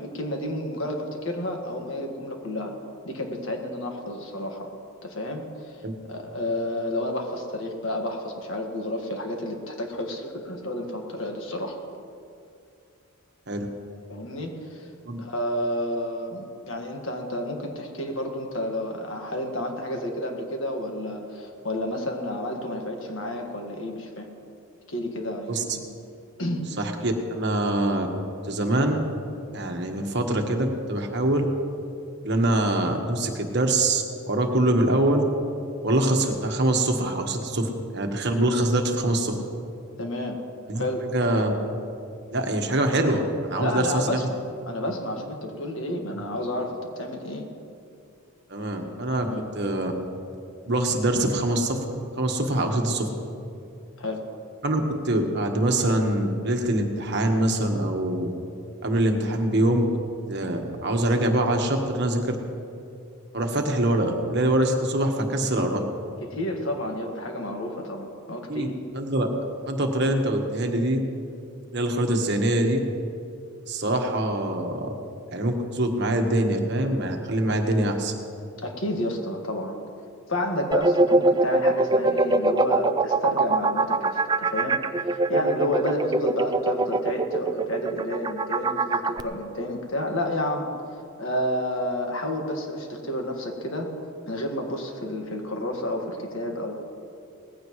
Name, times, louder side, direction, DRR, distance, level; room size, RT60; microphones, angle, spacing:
voice 1, 0.0-2.7 3.0-4.7 5.0-11.8 14.1-14.9 15.2-24.3 24.9-25.8 26.4-26.7 40.0-40.4 40.7-41.0 43.6-44.4 44.7-47.4 49.2-49.4 54.0-54.2 66.2-68.8 78.6-79.8 80.3-90.8 91.2-93.9 94.3-96.8, left 1 dB, 60° left, 2 dB, 1.7 m, -30 dB
voice 2, 25.5-25.8 26.8-28.1 28.5-29.0 29.5-31.4 32.2-35.2 35.8-39.4 40.7-40.8 41.1-41.5 42.3-44.3 48.5-49.3 49.5-49.9 50.7-53.1 54.6-54.8 55.0-58.3 58.8-59.9 60.3-62.4 63.3-65.8 68.5-68.7 68.9-69.3 69.7-71.0 71.7-72.8 73.7-74.9 75.3-78.1, right 1 dB, 50° right, 3 dB, 1.4 m, -24 dB
sound 1, 80.7-89.2, right 3 dB, 20° right, 0.3 m, -23 dB
19.0 x 15.5 x 3.2 m, 2.5 s
head